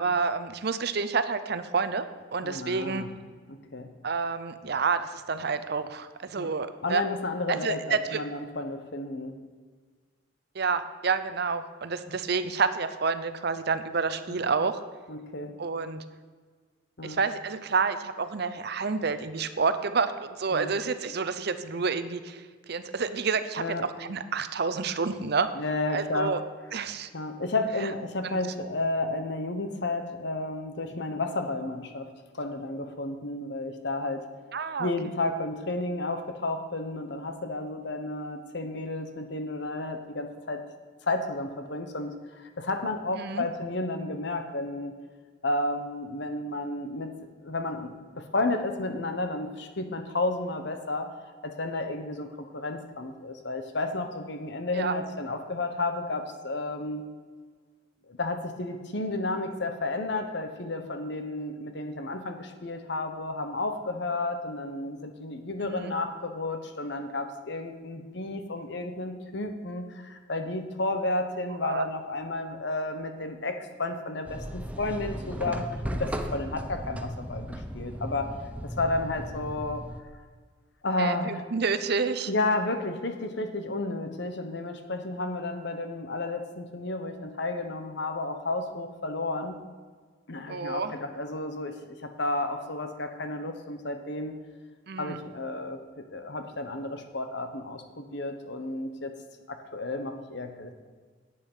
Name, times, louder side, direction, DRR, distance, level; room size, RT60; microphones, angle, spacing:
voice 1, 0.0-2.0 2.3-3.0 4.0-7.0 7.5-8.2 10.5-14.8 15.6-16.0 17.0-22.4 22.7-25.5 25.9-26.4 26.7-27.1 28.2-28.4 34.5-34.9 43.2-43.4 54.8-54.9 65.6-65.9 71.6-71.9 81.0-82.3 90.5-90.9 94.9-95.2, right 5 dB, 55° right, 11 dB, 0.6 m, -29 dB
voice 2, 2.4-3.1 3.5-3.9 6.4-6.6 6.8-9.4 14.3-14.4 15.1-15.6 17.0-17.2 20.5-20.7 23.6-23.9 25.6-26.4 27.1-34.3 34.8-40.6 41.0-45.0 45.4-47.2 47.4-51.1 51.4-57.1 58.1-75.7 75.9-78.4 78.8-79.9 80.8-81.4 82.3-89.6 90.3-94.4 95.0-99.1 99.5-100.7, left 2 dB, 60° left, 7 dB, 1.1 m, -32 dB
sound 1, 74.2-80.0, equal, 5° right, 0.7 m, -36 dB
10.5 x 8.6 x 5.6 m, 1.5 s
head